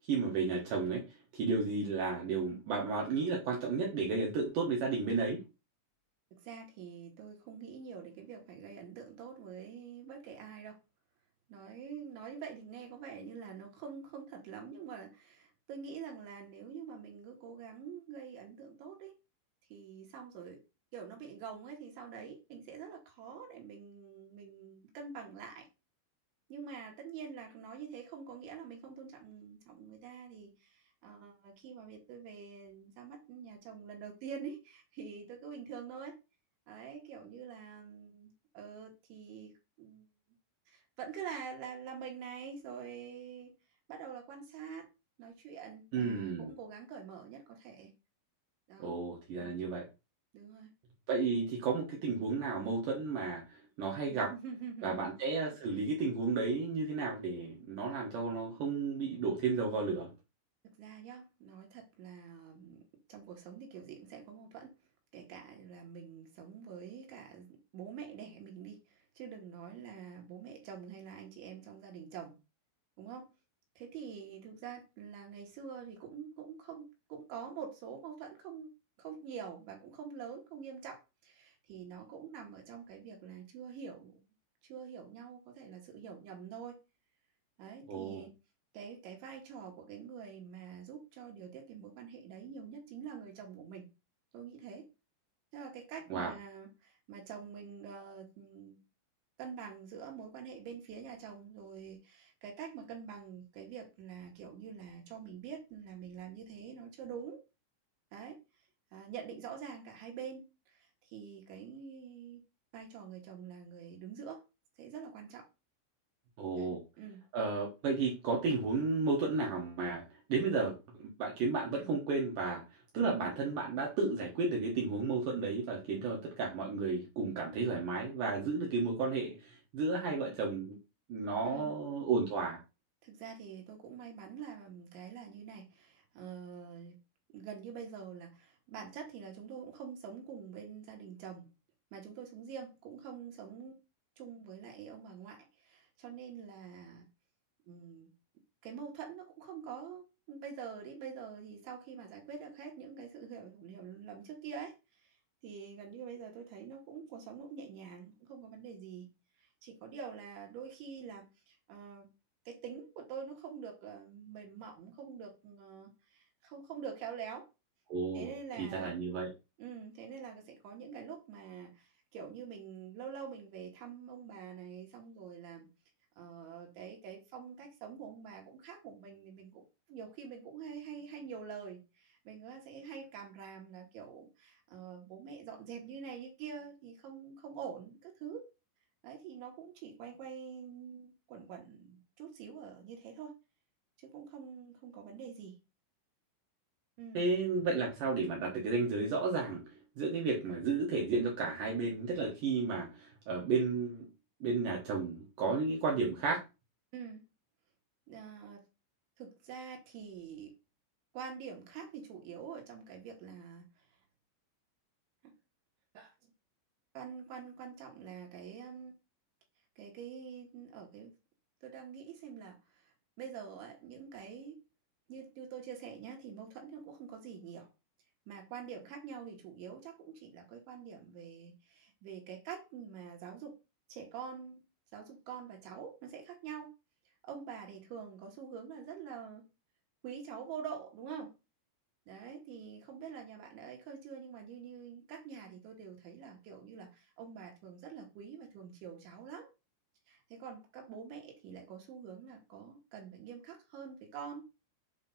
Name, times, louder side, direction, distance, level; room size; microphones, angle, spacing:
voice 1, 0.1-1.0 1.3-5.4 45.9-46.5 48.8-49.9 51.1-54.3 54.8-60.1 87.9-88.2 96.1-96.3 116.4-116.8 117.3-120.0 120.3-122.6 122.9-130.8 131.1-132.6 167.9-168.3 168.6-169.3 197.1-199.6 200.0-204.1 204.4-206.4, right 4 dB, 90° right, 1.8 m, -33 dB
voice 2, 6.3-10.8 11.5-19.1 19.7-20.6 20.9-25.7 26.5-36.2 36.7-40.1 40.7-43.5 43.9-44.9 45.2-47.9 48.7-48.9 49.4-49.7 50.3-50.7 54.1-54.9 55.4-55.6 60.8-62.8 63.1-64.7 65.1-72.3 73.0-73.3 73.8-78.7 79.0-84.2 84.6-86.8 87.6-88.3 88.7-93.9 94.3-94.9 95.5-98.8 99.4-107.4 108.1-108.4 108.9-112.4 112.7-114.4 114.8-115.5 116.6-117.2 131.5-131.7 133.0-137.0 137.3-141.5 141.9-143.7 144.2-147.1 147.7-148.1 148.6-154.8 155.0-155.2 155.4-159.1 159.6-162.1 162.5-167.5 168.2-168.9 169.6-175.7 176.2-188.5 189.0-193.4 194.0-195.6 197.0-197.3 206.9-207.2 208.1-208.7 209.2-210.6 211.1-213.7 215.2-215.3 216.0-216.3 217.0-218.9 219.8-221.2 221.6-224.6 225.1-227.7 228.3-233.6 233.9-234.7 234.9-236.7 237.2-239.5 240.0-241.3 242.1-249.5 250.1-254.5, right 7 dB, 70° right, 3.5 m, -46 dB
8.0 x 2.8 x 5.4 m
omnidirectional pair, 6.0 m